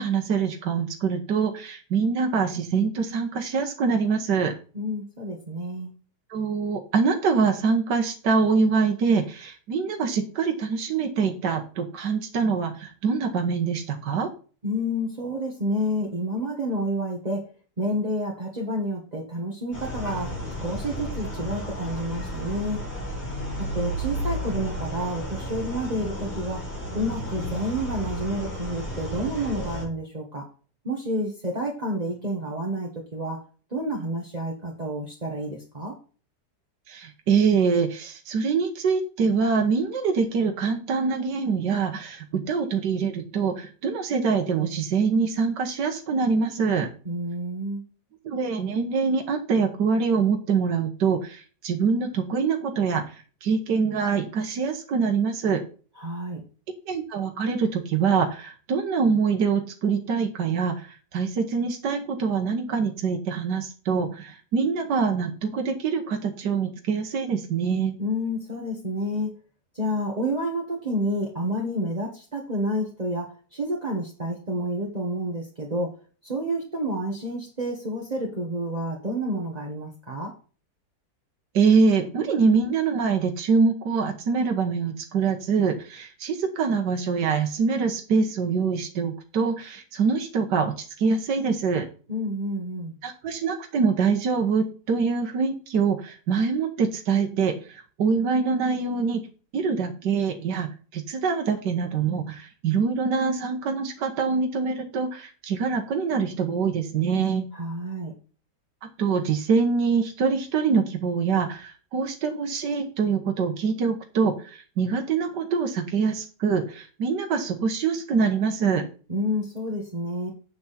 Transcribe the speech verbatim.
話せる時間を作ると、みんなが自然と参加しやすくなります。うん、そうですね。と、あなたが参加したお祝いで、みんながしっかり楽しめていたと感じたのはどんな場面でしたか？うーん、そうですね。今までのお祝いで年齢や立場によって楽しみ方が少しずつ違うと感じましたね。あと、小さい子供からお年寄りまでいるときは、うまく全員が馴染める工夫ってどんなものがあるんでしょうか？もし世代間で意見が合わないときは、どんな話し合い方をしたらいいですか？ええ、それについては、みんなでできる簡単なゲームや歌を取り入れると、どの世代でも自然に参加しやすくなります。うーん、それで年齢に合った役割を持ってもらうと、自分の得意なことや経験が活かしやすくなります。はい。意見が分かれるときは、どんな思い出を作りたいかや、大切にしたいことは何かについて話すと、みんなが納得できる形を見つけやすいですね。うーん、そうですね。じゃあ、お祝いの時にあまり目立ちたくない人や静かにしたい人もいると思うんですけど、そういう人も安心して過ごせる工夫はどんなものがありますか？ええ、無理にみんなの前で注目を集める場面を作らず、静かな場所や休めるスペースを用意しておくと、その人が落ち着きやすいです。うんうんうん。参加しなくても大丈夫という雰囲気を前もって伝えて、お祝いの内容に見るだけや手伝うだけなどのいろいろな参加の仕方を認めると気が楽になる人が多いですね。はい。あと、事前に一人一人の希望や、こうしてほしいということを聞いておくと、苦手なことを避けやすく、みんなが過ごしやすくなります。うん、そうですね。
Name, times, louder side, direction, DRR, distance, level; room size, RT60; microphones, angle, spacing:
voice 1, 0.0-4.5 6.3-14.3 36.9-46.9 48.2-55.6 56.9-67.9 81.5-91.9 93.0-99.2 99.5-107.5 109.0-118.9, right 5 dB, 75° right, 3 dB, 1.8 m, -24 dB
voice 2, 4.7-5.9 14.6-17.5 17.8-20.3 20.6-22.8 23.7-26.6 26.9-30.5 30.8-33.4 33.7-35.9 47.0-47.8 56.0-56.4 68.0-69.3 69.7-75.9 76.2-80.3 92.1-93.0 107.5-108.1 119.1-120.3, equal, 25° right, -2 dB, 1.7 m, -29 dB
sound 1, 19.7-29.8, equal, 70° left, 5.0 m, -33 dB
8.5 x 6.1 x 4.2 m, 0.38 s
omnidirectional pair, 1.9 m